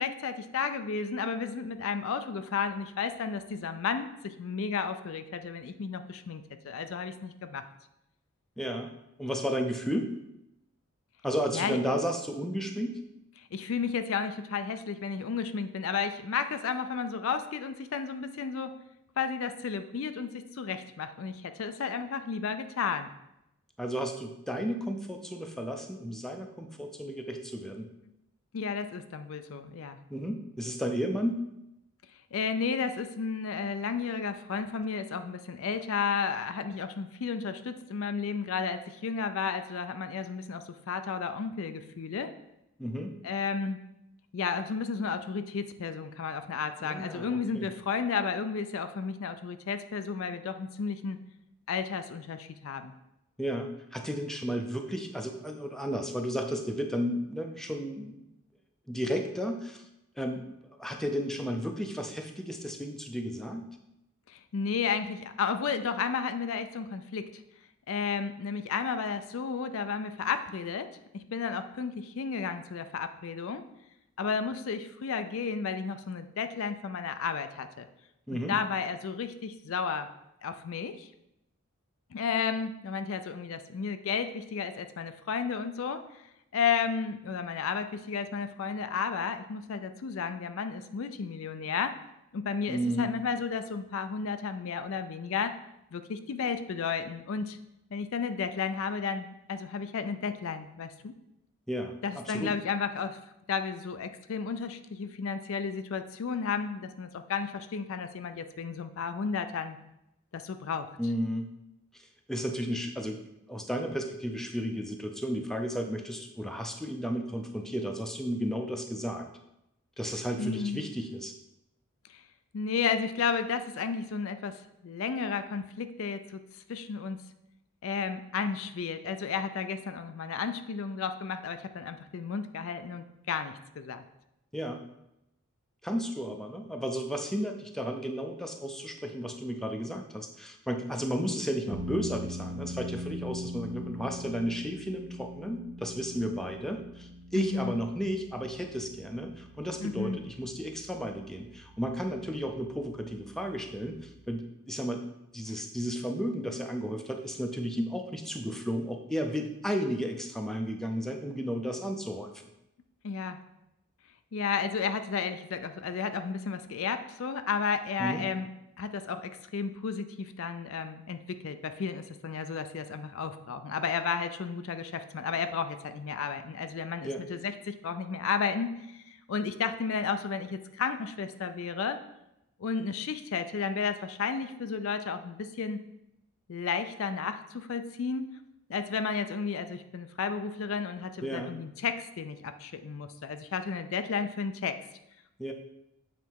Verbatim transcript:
rechtzeitig da gewesen, aber wir sind mit einem Auto gefahren und ich weiß dann, dass dieser Mann sich mega aufgeregt hätte, wenn ich mich noch geschminkt hätte. Also habe ich's nicht gemacht. Ja. Und was war dein Gefühl? Also, als du Ja, dann da saßt, so ungeschminkt? ich fühle mich jetzt ja auch nicht total hässlich, wenn ich ungeschminkt bin, aber ich mag das einfach, wenn man so rausgeht und sich dann so ein bisschen so quasi das zelebriert und sich zurechtmacht. Und ich hätte es halt einfach lieber getan. Also hast du deine Komfortzone verlassen, um seiner Komfortzone gerecht zu werden? Ja, das ist dann wohl so, ja. Mhm. Ist es dein Ehemann? Äh, ne, das ist ein äh, langjähriger Freund von mir, ist auch ein bisschen älter, hat mich auch schon viel unterstützt in meinem Leben, gerade als ich jünger war. Also da hat man eher so ein bisschen auch so Vater- oder Onkelgefühle. Mhm. Ähm, ja, also so ein bisschen so eine Autoritätsperson, kann man auf eine Art sagen. Also Ah, irgendwie sind wir okay. Freunde, aber irgendwie ist er auch für mich eine Autoritätsperson, weil wir doch einen ziemlichen Altersunterschied haben. Ja. Hat dir denn schon mal wirklich, also äh, oder anders, weil du sagtest, der wird dann ne, schon direkter. Ähm, hat er denn schon mal wirklich was Heftiges deswegen zu dir gesagt? Ne, eigentlich obwohl, doch einmal hatten wir da echt so 'n Konflikt. Ähm, nämlich einmal war das so, da waren wir verabredet. Ich bin dann auch pünktlich hingegangen zu der Verabredung, aber da musste ich früher gehen, weil ich noch so 'ne Deadline von meiner Arbeit hatte. Und da Mhm. war er so richtig sauer auf mich. Ähm, da meinte er so irgendwie, dass mir Geld wichtiger ist als meine Freunde und so. Ähm, oder meine Arbeit wichtiger als meine Freunde. Aber ich muss halt dazu sagen, der Mann ist Multimillionär und bei mir ist es halt Mhm. manchmal so, dass so ein paar Hunderter mehr oder weniger wirklich die Welt bedeuten. Und wenn ich dann eine Deadline habe, dann also habe ich halt eine Deadline, weißt du? Ja, Das ist dann, glaube absolut. ich, einfach auf da wir so extrem unterschiedliche finanzielle Situationen haben, dass man es auch gar nicht verstehen kann, dass jemand jetzt wegen so ein paar Hundertern das so braucht. Mhm. Ist natürlich 'ne sch also, aus deiner Perspektive schwierige Situation. Die Frage ist halt, möchtest oder hast du ihn damit konfrontiert? Also, hast du ihm genau das gesagt, dass das halt für dich Hm. wichtig ist? Ne, also ich glaube, das ist eigentlich so 'n etwas längerer Konflikt, der jetzt so zwischen uns, ähm, anschwelt. Also, er hat da gestern auch noch mal 'ne Anspielung drauf gemacht, aber ich habe dann einfach den Mund gehalten und gar nichts gesagt. Ja, kannst du aber, ne? Aber so was hindert dich daran, genau das auszusprechen, was du mir gerade gesagt hast? Man also, man muss es ja nicht mal bösartig sagen, ne? Es reicht ja völlig aus, dass man sagt: „Du hast ja deine Schäfchen im Trockenen, das wissen wir beide. Ich aber Mhm. noch nicht, aber ich hätte es gerne und das bedeutet, Mhm. ich muss die Extrameile gehen.“ Und man kann natürlich auch 'ne provokative Frage stellen, weil ich sage mal, dieses dieses Vermögen, das er angehäuft hat, ist natürlich ihm auch nicht zugeflogen. Auch er wird einige Extrameilen gegangen sein, um genau das anzuhäufen. Ja. Ja, also er hatte da ehrlich gesagt auch also er hat auch 'n bisschen was geerbt so, aber er, ähm, Mhm. hat das auch extrem positiv dann, ähm, entwickelt. Bei vielen ist es dann ja so, dass sie das einfach aufbrauchen. Aber er war halt schon 'n guter Geschäftsmann, aber er braucht jetzt halt nicht mehr arbeiten. Also der Mann ist Ja. Mitte sechzig, braucht nicht mehr arbeiten. Und ich dachte mir dann auch so, wenn ich jetzt Krankenschwester wäre und 'ne Schicht hätte, dann wäre das wahrscheinlich für so Leute auch 'n bisschen leichter nachzuvollziehen, als wenn man jetzt irgendwie also ich bin Freiberuflerin und hatte dann Ja. irgendwie 'n Text, den ich abschicken musste. Also ich hatte 'ne Deadline für 'n Text. Ja.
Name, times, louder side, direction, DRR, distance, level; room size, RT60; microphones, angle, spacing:
voice 1, 0.0-7.7 11.5-11.8 13.4-18.7 19.2-23.1 28.5-30.0 32.3-42.3 43.2-43.8 44.3-51.2 51.7-52.9 64.3-67.3 67.9-70.9 71.1-73.6 74.2-77.9 78.3-80.1 80.4-81.1 82.1-86.2 86.5-92.0 92.3-95.6 95.9-97.6 97.9-101.1 102.0-103.2 103.5-109.8 110.3-110.9 120.4-120.9 122.1-122.2 122.5-126.4 126.7-127.2 127.8-134.0 147.3-147.7 149.8-150.2 163.0-163.4 164.3-168.5 168.8-179.0 179.3-182.0 182.6-185.8 186.5-188.2 188.7-194.8, left 6 dB, 65° left, 10 dB, 0.4 m, -33 dB
voice 2, 8.6-8.9 9.2-10.1 11.2-13.0 23.8-27.9 30.1-31.4 42.8-43.1 46.8-47.7 53.4-58.2 58.9-59.8 60.2-60.5 60.8-63.7 78.3-78.6 92.7-93.1 101.7-102.6 111.0-111.5 111.9-113.2 113.5-119.3 120.0-121.3 134.5-134.8 135.8-155.0 155.3-162.4 168.0-168.2 177.0-177.3 191.2-191.5 195.4-195.5, equal, ahead, 3 dB, 0.5 m, -33 dB
sound 1, 141.7-154.2, equal, 80° right, 0.8 m, -42 dB
7.2 x 3.3 x 4.6 m, 0.84 s
head